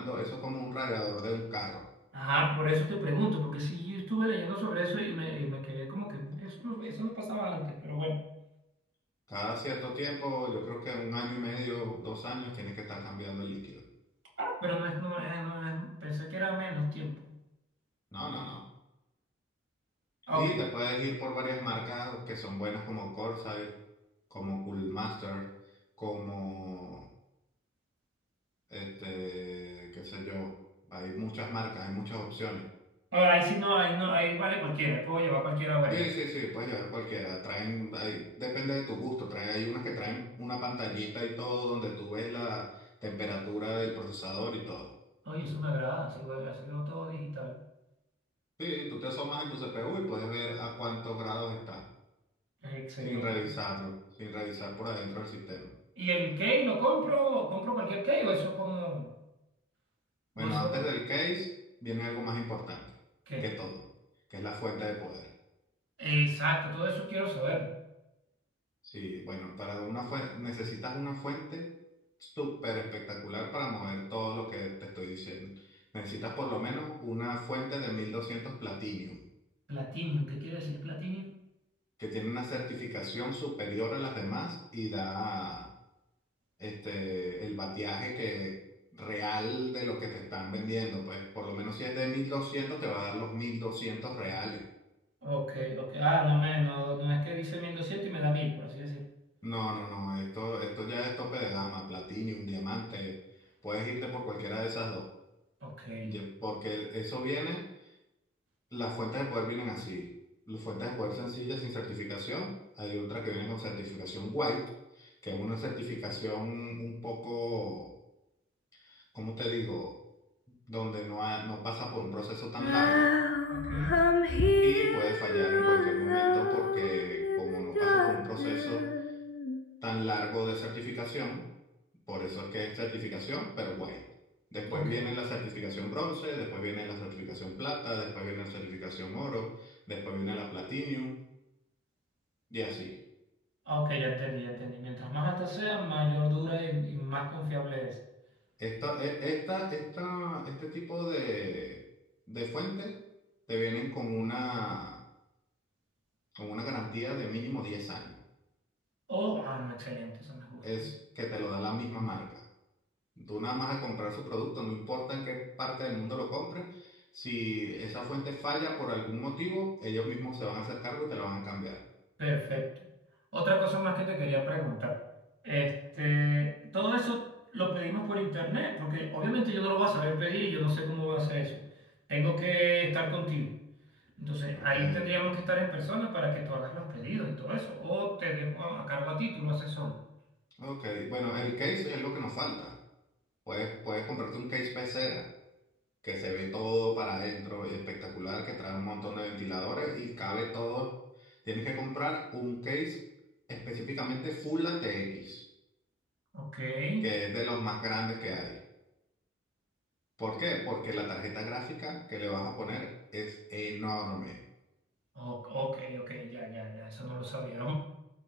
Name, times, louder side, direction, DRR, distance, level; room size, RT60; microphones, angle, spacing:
voice 1, 0.0-1.9 9.3-13.8 18.1-18.6 20.3-23.7 24.3-25.5 26.0-27.1 28.7-30.5 30.9-32.7 35.9-44.9 48.6-51.9 53.0-55.7 60.4-61.5 61.8-62.9 63.4-63.8 64.3-65.3 68.8-71.7 72.2-79.2 82.0-85.7 86.6-88.6 88.9-94.6 99.4-103.1 103.6-105.1 106.0-107.7 108.7-110.1 110.5-114.6 115.0-117.9 118.8-120.0 120.5-123.1 124.6-128.9 129.8-131.4 132.1-134.0 134.5-141.2 142.5-143.0 148.6-151.8 152.3-153.0 153.5-155.0 156.3-158.1 160.6-162.4 163.2-171.8 184.5-185.0 190.6-192.7 193.5-195.3 196.0-200.9 201.2-203.0 203.5-205.5 207.0-208.6 210.2-214.4, left 1 dB, 20° left, -3 dB, 2.1 m, -36 dB
voice 2, 2.1-8.2 14.4-17.3 20.3-20.6 33.1-36.0 45.3-47.6 52.6-53.2 56.0-59.1 60.4-60.8 63.3-63.4 66.0-67.7 79.7-81.4 95.2-99.0 105.6-106.1 123.5-124.0 134.7-135.0 143.7-148.0 159.1-160.9 172.2-172.7 173.3-175.0 175.4-177.3 177.5-181.6 182.1-183.5 184.2-190.0 206.3-207.0 215.2-217.7, equal, 85° right, -1 dB, 2.2 m, -32 dB
Female singing, 122.6-129.6, left 3 dB, 65° left, 0.6 m, -28 dB
13.5 x 4.9 x 2.4 m, 0.92 s
head